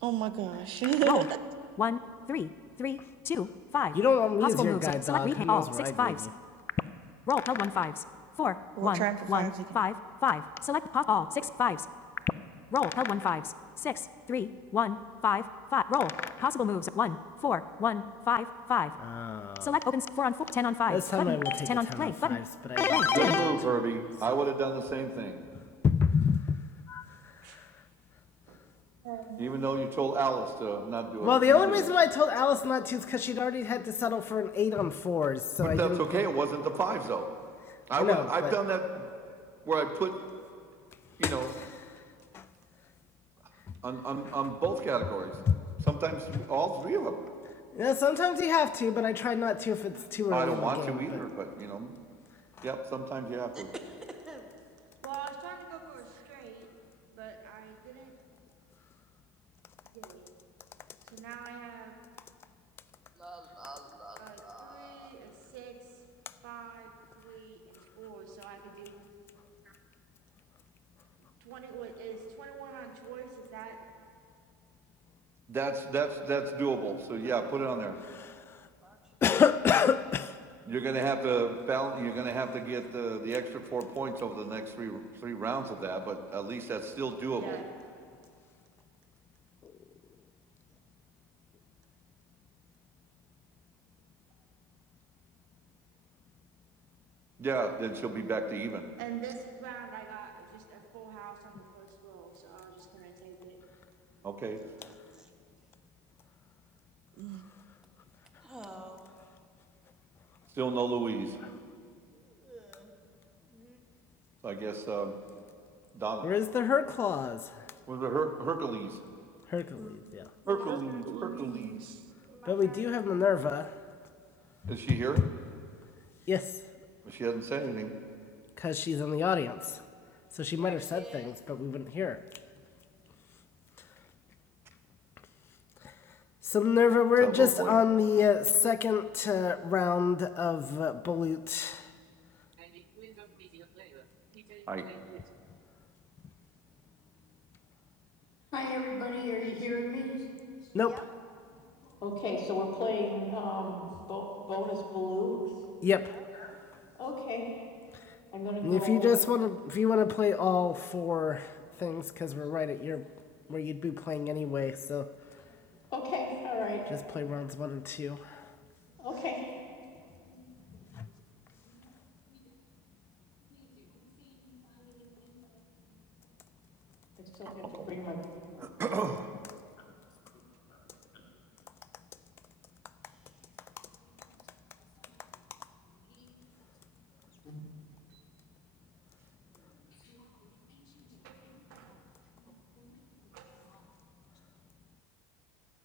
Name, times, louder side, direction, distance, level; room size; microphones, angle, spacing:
voice 1, 0.0-1.4 8.8-9.6 107.2-107.5 120.7-120.8 121.1-122.0 142.6-144.0 144.3-145.2, right 13 dB, 55° right, 0.6 m, -34 dB
voice 2, 2.8-3.5 3.7-6.3 7.3-8.0 8.4-8.6 8.8-9.9 10.2-11.8 12.7-13.5 13.8-15.0 15.2-15.4 15.7-17.2 17.4-23.8 25.8-26.6 26.9-27.1 27.5-27.7 31.2-36.2 38.0-38.5 41.2-41.3 42.3-42.4 45.5-45.6 47.7-51.2 52.6-52.7 78.2-78.3 79.2-80.3 116.2-117.7 119.5-119.8 122.5-123.8 124.6-125.0 126.3-126.6 128.6-129.8 130.3-132.2 135.8-135.9 136.4-141.9 150.7-150.9 155.8-156.1 158.6-163.1 163.5-165.1 166.9-168.5 170.9-171.1, left 7 dB, 25° left, 0.3 m, -28 dB
voice 3, 23.1-25.4 29.4-31.8 35.6-37.3 37.9-39.1 39.7-40.1 41.2-41.5 43.8-45.4 45.8-47.2 50.3-52.0 52.6-53.7 75.5-78.0 80.7-87.6 97.4-98.9 104.2-104.6 110.5-111.4 114.4-115.1 115.9-116.3 117.9-119.0 120.5-121.8 124.7-125.2 127.0-127.9 137.2-137.7 144.7-144.9 177.6-177.9 178.6-179.3, right 4 dB, 25° right, 0.8 m, -32 dB
voice 4, 27.3-27.6 28.5-28.6 29.0-29.4 49.9-50.1 50.5-50.6 55.0-56.7 57.1-58.1 59.9-60.3 61.0-61.9 64.2-65.8 66.4-69.0 71.4-73.8 77.2-77.5 87.3-87.7 99.0-103.6 104.2-104.4 169.1-169.3 188.1-188.2 191.2-191.4 191.7-192.0 193.3-193.5, right 8 dB, 75° right, 1.2 m, -45 dB
voice 5, 53.5-54.5 63.1-65.1 69.6-69.8 78.8-79.1 104.8-105.3 105.6-105.7 108.4-109.4 112.1-113.0 113.4-113.8 119.8-120.0 120.4-121.0 122.3-123.2 130.3-131.4 150.8-151.0 155.8-156.3 183.0-183.5 189.4-190.0 191.9-192.0, right 1 dB, 5° right, 1.6 m, -49 dB
voice 6, 148.5-150.3 151.8-155.5 156.3-156.5 157.0-157.6 158.3-159.1 162.0-162.1 165.9-166.9 169.0-169.6 170.3-170.5 171.7-171.8 172.3-172.4 173.5-173.9 174.2-175.3 177.4-178.6 180.7-180.8 181.1-181.2 186.1-186.3 187.4-187.6 190.0-190.2 190.7-191.1 192.4-192.5 192.8-192.9, left 2 dB, 45° left, 2.3 m, -36 dB
15.5 x 7.7 x 5.6 m
supercardioid pair, 100°, 10 cm